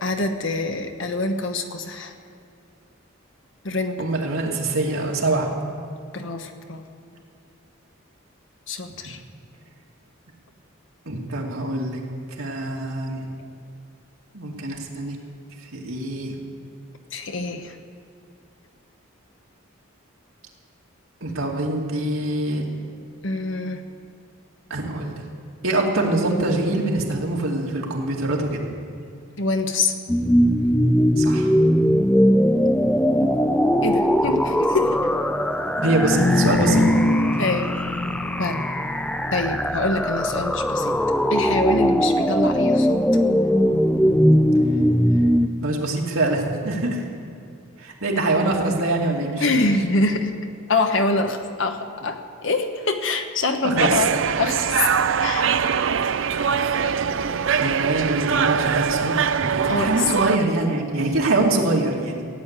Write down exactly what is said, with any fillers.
عدد آه، ألوان قوس قزح. رينبو. هم الألوان الأساسية سبعة. برافو برافو، شاطر. طب هقول لك آه، ممكن أسألك في إيه؟ في ايه؟ طب انتي، مم. أنا هقول لك إيه أكتر نظام تشغيل بنستخدمه في ال... في الكمبيوترات وكده؟ ويندوز. صح. ايه ده؟ هي بسيط، سؤال بسيط. ايه فعلا. طيب هقول لك انا سؤال مش بسيط، ايه الحيوان اللي مش بيطلع اي صوت؟ ده مش بسيط فعلا. ده انت حيوان أخرس ده يعني ولا إيه؟ مش فاهم. اه حيوان ارخص أخ... أ- ايه مش عارفه انطقها. أخرس. ارخص. حيوان ما بيطلعش أي صوت. هو أكيد صغير يعني، يعني أكيد حيوان صغير يعني.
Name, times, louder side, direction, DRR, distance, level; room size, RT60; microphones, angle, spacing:
voice 1, 0.0-2.1 3.6-4.0 6.1-6.9 8.7-9.2 17.1-17.8 23.2-23.8 29.4-29.9 33.2-33.3 33.8-35.0 37.4-38.0 38.4-38.6 39.3-41.0 41.3-43.0 49.2-50.3 50.7-54.1 54.4-54.9 55.2-55.5 59.6-60.0 60.9-61.2, left 2 dB, 65° left, 6 dB, 1.2 m, -25 dB
voice 2, 4.0-5.5 11.1-12.0 12.4-13.3 14.3-15.2 15.7-16.4 21.2-22.7 24.7-25.2 25.6-28.6 31.1-31.5 35.8-36.9 45.6-47.1 47.8-49.4 53.6-53.9 57.5-59.2 59.4-62.2, right 2 dB, 85° right, -1 dB, 2.5 m, -24 dB
sound 1, 30.1-45.5, equal, 5° left, 0.4 m, -20 dB
sound 2, 35.7-42.0, left 1 dB, 30° left, 1.3 m, -25 dB
sound 3, 53.8-60.4, right 7 dB, 70° right, 0.5 m, -22 dB
16.0 x 9.4 x 8.3 m, 2.5 s
head